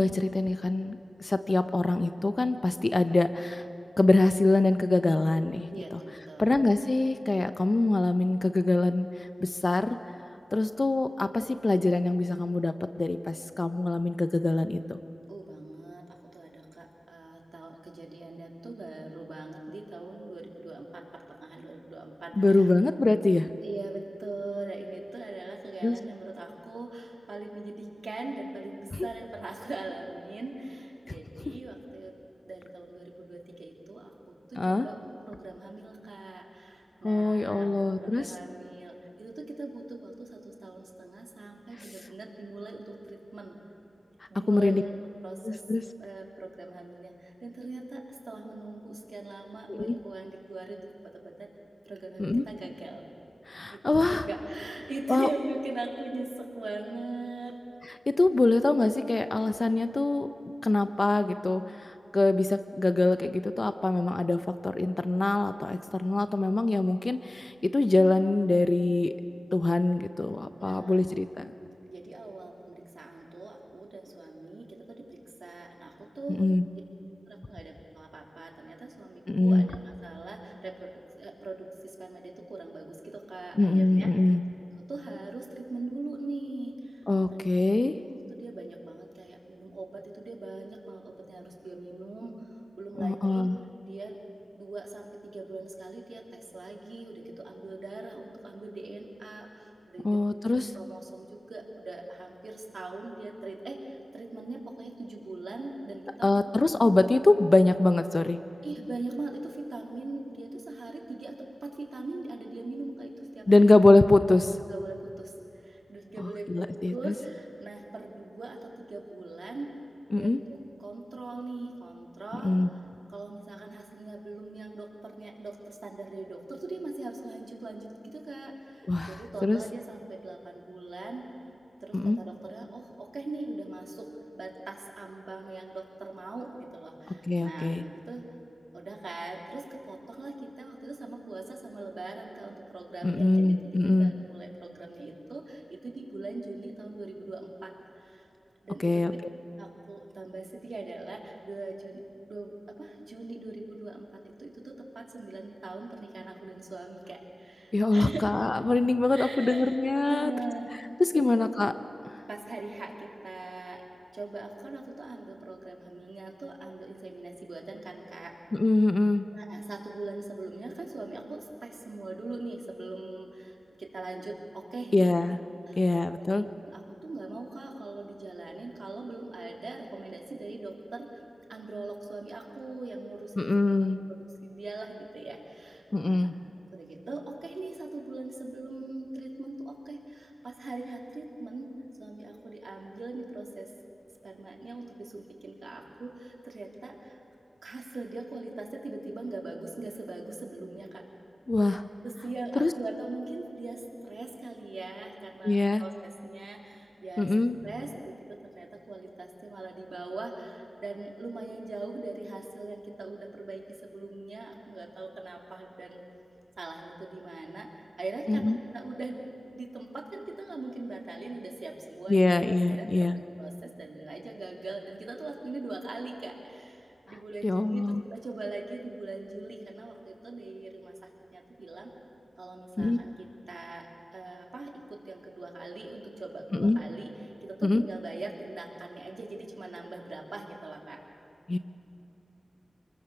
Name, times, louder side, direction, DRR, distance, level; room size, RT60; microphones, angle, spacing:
voice 1, 0.0-3.7 4.0-6.0 6.4-10.0 10.5-15.0 22.4-23.5 25.8-26.0 34.6-34.9 37.0-38.3 44.5-44.8 45.4-45.8 49.7-50.0 52.2-52.4 53.5-54.2 55.1-55.3 58.1-60.3 60.6-69.1 69.5-71.5 76.4-76.7 79.3-79.7 83.6-84.4 87.1-88.0 93.0-93.5 100.0-100.7 106.2-108.4 113.5-114.5 116.2-117.1 120.1-120.4 122.4-122.7 128.9-129.6 131.9-132.2 137.3-137.8 143.0-144.1 148.8-149.1 157.7-160.3 161.0-161.7 162.0-162.2 168.5-169.3 174.9-175.4 175.8-176.4 183.4-184.0 185.9-186.3 201.5-201.8 202.6-202.7 205.4-205.8 207.2-207.6 218.3-218.6 222.1-223.2 227.4-228.0 232.8-233.0 236.5-236.8 237.6-237.8 241.5-241.6, left 2 dB, 45° left, 10 dB, 0.9 m, -24 dB
voice 2, 5.7-6.5 15.3-22.7 23.6-32.1 32.4-43.6 44.3-44.9 45.2-45.6 46.0-51.5 51.8-53.0 53.7-53.8 54.1-57.6 70.6-71.1 71.9-76.4 77.2-84.1 84.9-87.5 88.4-93.5 93.9-94.2 94.5-100.1 100.7-106.3 108.6-113.6 114.7-119.7 120.1-122.5 123.1-131.3 131.8-134.1 134.3-138.2 138.7-148.3 148.6-148.9 149.6-152.0 152.3-158.2 159.1-159.8 160.1-161.2 162.3-163.8 164.1-168.3 169.3-174.9 175.7-175.8 176.1-181.2 181.5-183.5 184.1-186.3 186.7-191.7 192.0-193.7 194.2-197.2 197.6-201.0 201.7-207.3 207.6-216.0 216.6-219.2 219.5-222.2 222.5-231.9 232.4-233.9 234.1-241.0, right 2 dB, 80° right, 0 dB, 3.4 m, -41 dB
28.0 x 20.5 x 7.2 m, 2.8 s
wide cardioid pair, 65°, 0 cm